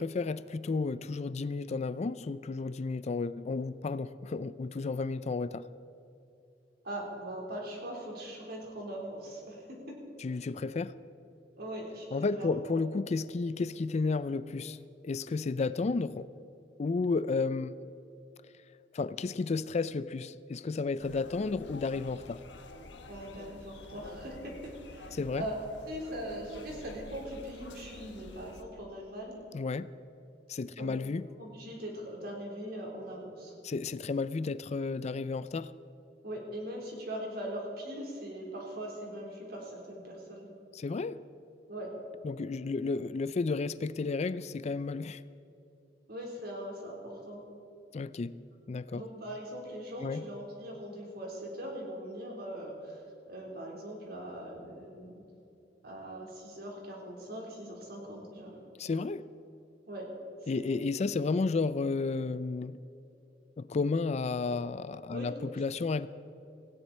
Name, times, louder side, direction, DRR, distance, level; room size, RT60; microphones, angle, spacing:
voice 1, 0.0-5.6 10.2-10.9 12.1-14.8 15.0-16.3 16.8-17.7 18.9-22.4 25.1-25.4 29.5-29.9 30.5-31.3 33.6-35.7 40.7-41.2 42.2-45.2 47.9-48.3 48.7-49.0 50.0-50.2 58.8-59.2 60.5-62.8 63.6-66.1, left 4 dB, 40° left, 16 dB, 0.4 m, -32 dB
voice 2, 6.8-9.8 11.6-12.8 23.1-24.6 24.9-25.6 25.9-29.4 30.8-31.0 31.4-33.5 36.2-40.5 41.7-41.9 46.1-47.4 48.9-55.2 55.8-58.5 59.9-60.1 60.4-60.8 65.1-65.3, right 1 dB, 60° right, -1 dB, 3.9 m, -41 dB
sound 1, 21.0-28.6, left 2 dB, 75° left, 1.2 m, -49 dB
18.0 x 16.5 x 4.3 m, 2.8 s
head